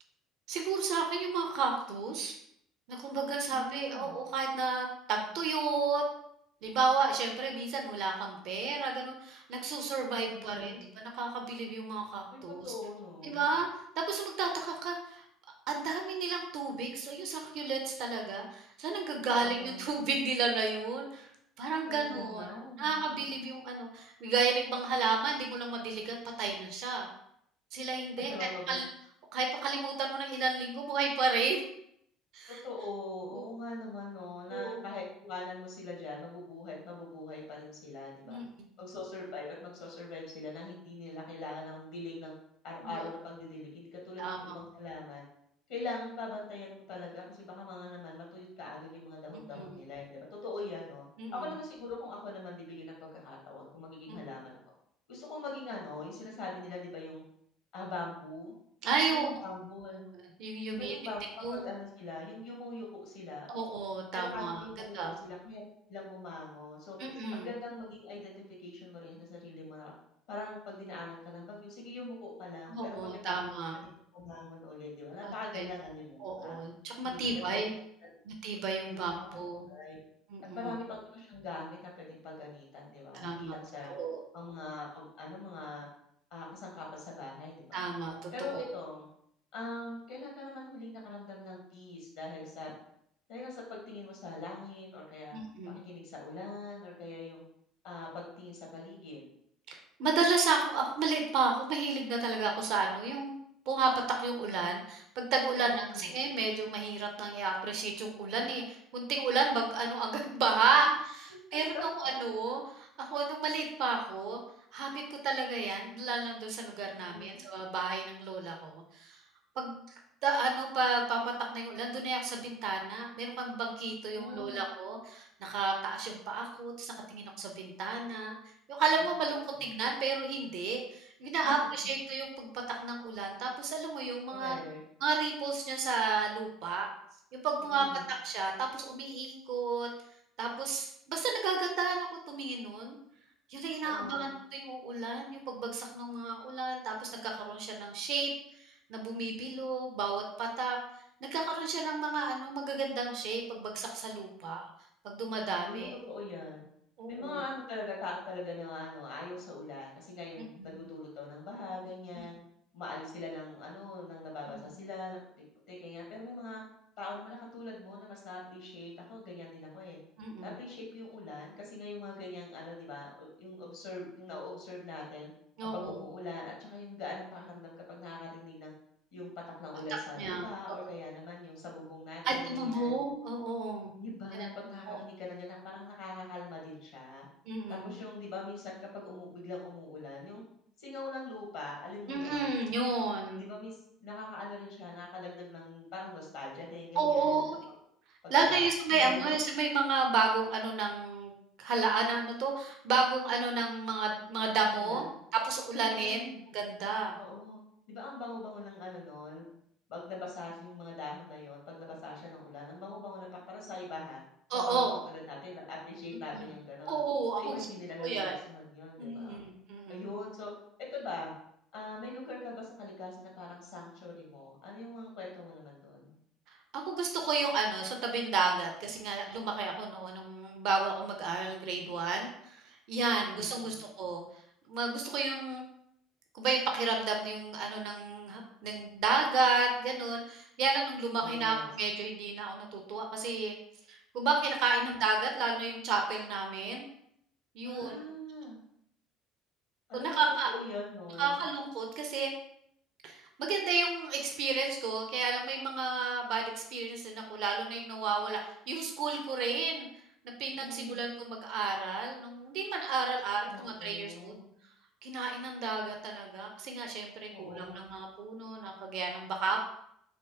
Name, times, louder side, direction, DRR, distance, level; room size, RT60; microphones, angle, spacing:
voice 1, 0.5-2.3 2.9-6.0 6.6-12.7 13.2-13.7 14.0-15.2 15.7-21.3 21.6-27.1 27.7-28.3 28.7-28.9 29.3-31.6 32.3-32.6 33.3-33.4 34.5-34.8 38.3-38.5 44.2-44.4 49.3-49.8 51.2-51.3 54.1-54.2 58.8-59.3 60.4-61.0 61.4-61.6 63.5-64.6 64.9-65.2 67.0-67.5 72.7-73.7 75.2-75.7 76.2-77.7 78.3-79.7 80.3-80.8 83.1-83.6 83.9-84.2 87.7-88.6 95.3-95.8 99.7-103.3 103.7-114.4 114.7-119.2 119.6-119.8 120.2-128.4 128.8-132.5 132.8-134.6 135.0-136.9 137.3-139.9 140.4-143.0 143.5-148.3 148.9-150.8 151.2-154.7 155.0-155.9 157.0-157.4 160.4-160.7 164.5-164.6 170.2-170.6 175.6-176.0 180.2-180.9 182.2-183.9 184.3-184.5 184.9-185.0 187.5-187.9 192.1-193.4 197.0-197.6 198.3-201.3 201.6-205.0 205.4-207.2 214.5-215.0 216.3-216.4 216.9-217.7 218.0-218.3 219.0-220.0 226.7-234.2 234.7-235.6 236.3-243.5 243.9-246.8 247.5-248.0 249.9-250.5 251.2-252.3 253.0-259.9 260.4-264.3 265.0-269.6, right 4 dB, 55° right, 3 dB, 0.5 m, -32 dB
voice 2, 3.5-4.2 10.3-10.9 12.3-13.5 19.3-19.8 21.9-23.3 28.2-28.8 32.5-38.4 38.8-42.3 42.6-45.2 45.7-51.0 51.3-54.6 55.1-57.2 57.7-58.5 59.1-60.1 60.7-61.2 61.5-63.5 64.1-65.6 65.9-67.0 67.3-68.3 68.6-69.9 70.3-73.3 73.7-76.6 77.0-77.2 77.5-77.6 78.9-79.4 79.7-80.0 80.5-83.9 84.3-85.9 86.3-87.9 88.3-89.1 89.5-92.7 93.3-95.3 95.6-97.4 97.8-99.3 105.6-106.1 109.5-109.6 110.8-110.9 111.5-112.2 116.8-117.4 124.1-124.6 129.0-129.1 129.5-129.7 131.4-131.5 134.3-134.8 137.7-138.1 143.8-144.3 155.6-156.7 157.1-162.4 162.7-165.2 165.7-166.6 167.0-170.0 170.4-175.3 175.6-178.7 179.1-179.3 179.6-182.9 184.0-187.3 187.7-190.4 190.8-192.5 193.4-197.5 198.2-198.6 198.9-199.3 204.8-205.1 205.9-206.4 207.2-207.6 207.9-209.4 209.9-214.2 214.5-217.0 217.4-219.4 219.9-220.5 220.8-221.3 221.7-226.1 233.3-233.9 241.2-241.7 244.8-244.9 247.6-248.6 249.9-251.4 260.5-261.0 263.5-264.4 267.3-267.8, left 3 dB, 60° left, -1 dB, 1.1 m, -43 dB
3.3 x 3.0 x 2.8 m, 0.71 s
figure-of-eight pair, 55°, 0 cm